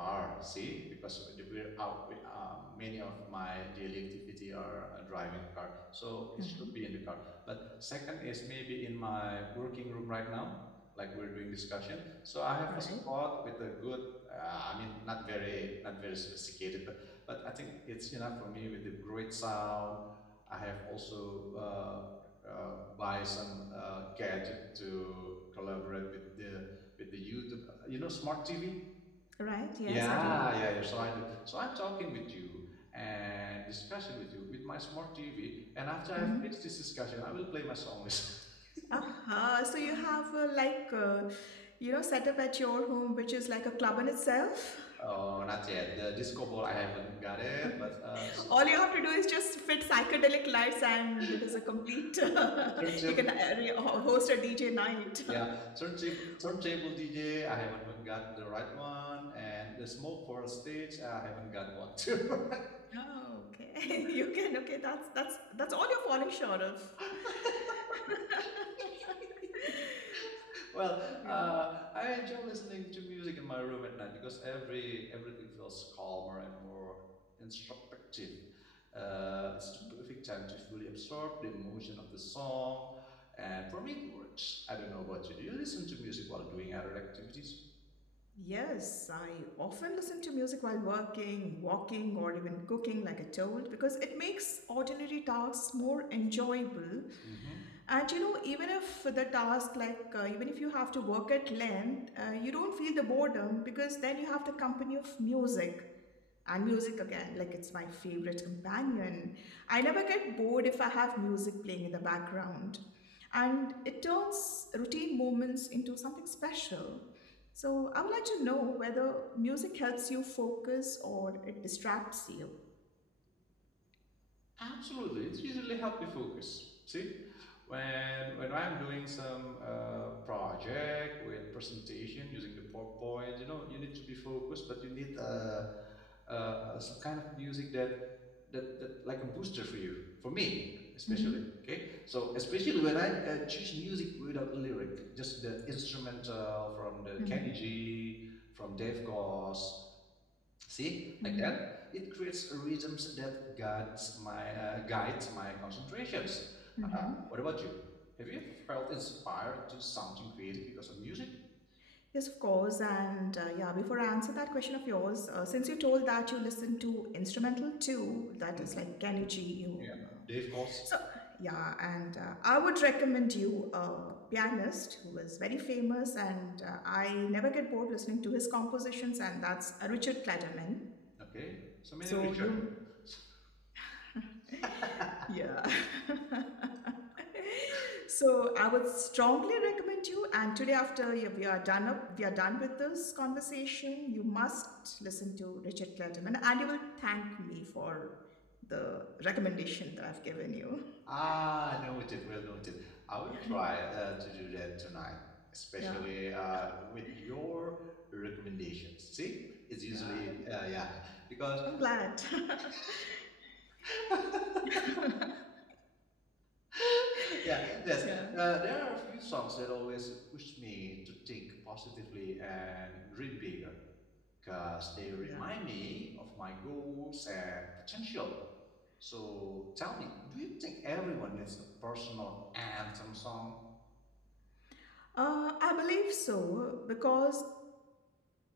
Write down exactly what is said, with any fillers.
car. See, because the- we're out. We, uh, many of my daily activity are uh, driving car, so it should Mhm. be in the car. But second is maybe in my working room right now, like we're doing discussion. So I have a Right. spot with a good. Uh, I mean, not very, not very sophisticated, but but I think it's enough for me with the great sound. I have also uh, uh, buy some uh, gadget to collaborate with the with the YouTube. You know, smart T V. Right. Yes, I do. Yeah, yeah, yeah. So I do. So I'm talking with you and discussion with you with my smart T V. And after I Mhm. finish this discussion, I will play my song list. Aha. So you have a like uh, you know setup at your home, which is like a club in itself. Oh, not yet. The disco ball I haven't got it, but uh, s- All you have to do is just fit psychedelic lights, and it is a complete. You can turntable. uh, re- host a D J night. Yeah, turntable, turntable D J. I haven't got the right one, and the smoke for a stage. I haven't got one too. Oh, okay. You can. Okay, that's that's that's all you're falling short of. Well, Okay. uh, I enjoy listening to music in my room at night because every everything feels calmer and more introspective. Uh, it's the perfect time to fully absorb the emotion of the song, and for me, it works. I don't know about you. Do you listen to music while doing other activities? Yes, I often listen to music while working, walking, or even cooking, like I told, because it makes ordinary tasks more enjoyable. Mm-hmm. And you know, even if the task, like uh, even if you have to work at length, uh, you don't feel the boredom because then you have the company of music. And music again, like it's my favorite companion. I never get bored if I have music playing in the background. And it turns routine moments into something special. So I would like to know whether music helps you focus or it distracts you. Absolutely, it usually helps me focus. See, when when I'm doing some uh, project with presentation using the PowerPoint, you know, you need to be focused, but you need uh, uh, uh, some kind of music that that that like a booster for you, for me especially. Hmm. Okay, so especially when I uh, choose music without lyric, just the instrumental from the Kenny Hmm. G, from Dave Goss, see, like that, Hmm. it creates rhythms that guides my uh, guides my concentrations. Uh, Hmm. what about you? Have you ever felt inspired to do something creative because of music? Yes, of course. And uh, yeah, before I answer that question of yours, uh, since you told that you listen to instrumental too, that is Hmm. like Kenny G. You, Yeah, uh, Dave Goss. so yeah, and uh, I would recommend you a pianist who is very famous, and uh, I never get bored listening to his compositions, and that's uh, Richard Clayderman. Okay, so many So Richard. you, yeah. So I would strongly recommend you. And today, after you- we are done up, we are done with this conversation, you must listen to Richard Clayderman, and you will thank me for the recommendation that I've given you. Ah, noted, well noted. I will try uh, to do that tonight, Yeah, especially uh, with your recommendations. See, it's yeah. usually uh, yeah, because I'm glad. yeah, yes. Yeah. Uh, there are a few songs that always push me to think positively and dream bigger because they Yeah. remind me of my goals and potential. So tell me, do you think everyone needs a personal anthem song? Uh, I believe so because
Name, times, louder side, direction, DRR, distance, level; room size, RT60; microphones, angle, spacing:
voice 1, 0.0-5.7 5.9-10.5 10.9-14.0 14.3-20.0 20.5-22.1 22.4-26.6 27.0-28.8 29.9-35.5 35.7-38.7 39.8-40.1 45.0-48.5 51.2-51.4 51.9-52.1 52.8-53.2 55.2-62.6 64.0-64.2 67.0-68.0 68.3-69.0 70.1-77.0 77.4-77.7 78.1-87.5 97.2-97.6 124.6-137.9 138.5-140.6 140.9-141.4 141.7-149.7 150.7-150.9 151.2-151.5 151.9-157.7 158.2-158.4 158.7-161.3 168.6-168.8 169.8-169.9 170.3-170.8 181.2-181.6 181.9-182.5 183.1-183.3 184.5-185.1 187.7-187.9 201.1-205.1 205.5-209.3 209.7-211.8 212.7-213.0 213.8-214.8 216.7-221.0 221.3-223.7 224.4-226.1 226.4-228.3 229.0-231.6 231.8-233.6, left 1 dB, 5° left, -5 dB, 2.4 m, -41 dB
voice 2, 6.4-6.7 12.7-13.0 29.4-30.4 36.2-36.4 38.9-45.0 45.8-45.9 47.6-47.7 48.1-55.4 56.1-56.3 62.9-67.5 68.1-69.2 69.5-70.3 71.2-71.5 79.8-79.9 88.4-105.7 106.5-112.7 113.0-117.0 117.6-122.5 141.1-141.4 147.2-147.5 151.2-151.6 156.8-157.2 161.9-170.3 170.6-180.8 182.1-182.7 183.7-184.9 185.3-198.1 198.7-200.9 203.4-203.6 205.8-206.1 206.5-206.6 207.2-207.3 209.9-210.4 211.7-213.9 214.7-215.1 217.2-217.7 218.0-218.3 225.2-225.4 234.7-237.4, left 3 dB, 55° left, 5 dB, 1.1 m, -35 dB
12.5 x 12.5 x 5.0 m, 1.3 s
head